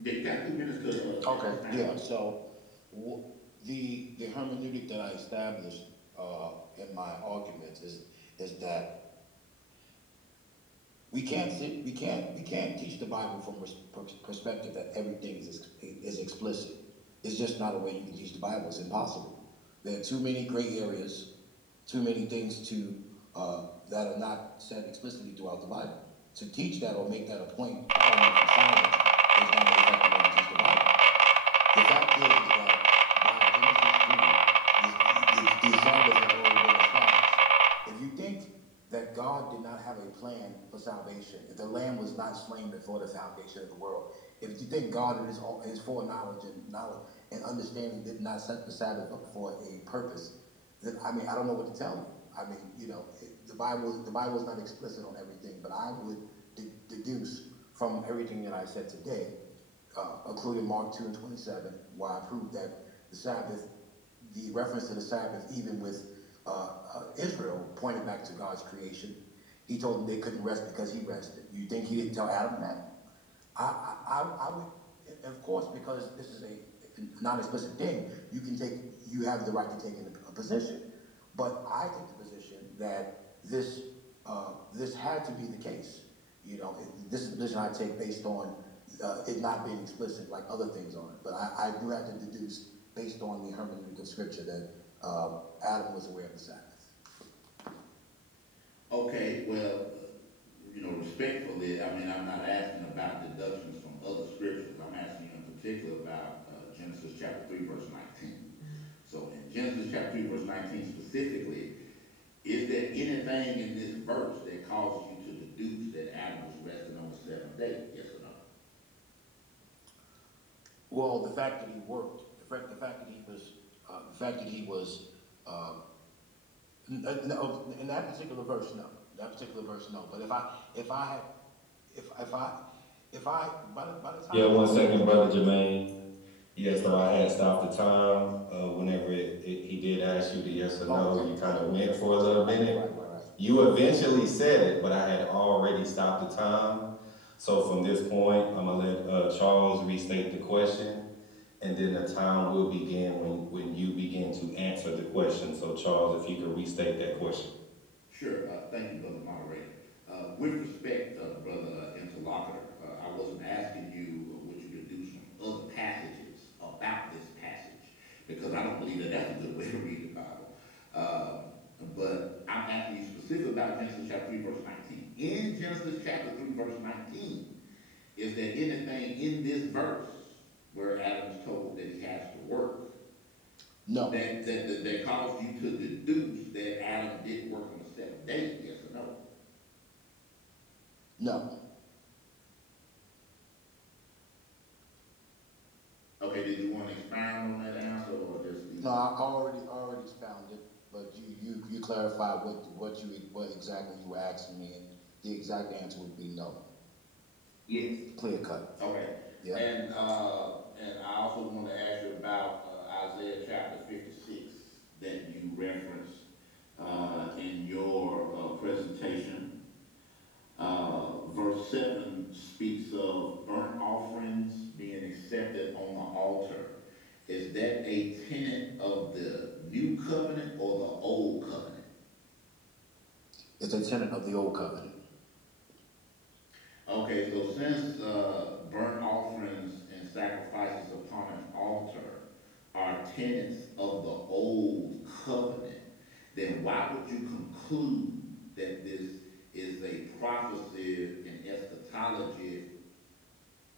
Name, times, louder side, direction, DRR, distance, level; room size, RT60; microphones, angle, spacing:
voice 1, 0.0-1.8 98.9-100.1 100.6-112.0 112.4-118.3 158.1-171.5 171.8-172.2 172.5-177.4 177.7-180.3 180.7-182.7 184.1-189.1 196.2-198.9 207.7-207.9 208.8-216.2 216.8-219.5 220.6-231.8 236.6-249.2 249.5-252.6, equal, 80° left, -7 dB, 2.8 m, -36 dB
voice 2, 0.9-2.3 2.9-3.2 3.6-5.8 6.1-8.8 11.1-16.7 17.2-19.3 19.8-21.2 21.9-22.9 23.3-23.6 23.9-25.9 26.3-30.8 31.7-32.8 33.2-34.3 34.8-37.4 37.9-38.3 38.9-50.3 50.8-56.2 56.6-57.4 57.7-59.3 59.9-62.7 63.1-63.6 64.2-66.0 66.5-69.1 69.4-72.8 73.5-74.6 75.0-76.6 76.9-78.7 79.0-80.8 81.3-83.0 83.4-83.8 84.2-86.0 86.4-88.5 88.9-92.6 93.0-94.6 95.0-95.3 95.6-96.6 97.0-97.3 120.9-122.1 122.5-123.5 123.8-125.0 125.4-125.8 126.8-131.2 131.9-132.8 133.1-134.5 134.8-135.3 136.9-137.0 140.9-143.3 183.9-184.1 191.2-191.4 198.8-200.6 200.9-204.9 205.2-206.5 208.2-208.6 209.4-209.6 233.3-234.9, right 2 dB, 20° right, 0 dB, 1.5 m, -37 dB
sound 1, 27.9-37.7, right 6 dB, 35° right, 0.6 m, -21 dB
voice 3, 134.3-135.8 136.6-142.7 143.4-146.8 147.4-151.0 151.6-157.4, equal, 40° left, -3 dB, 4.1 m, -27 dB
13.5 x 8.6 x 3.4 m, 0.98 s
head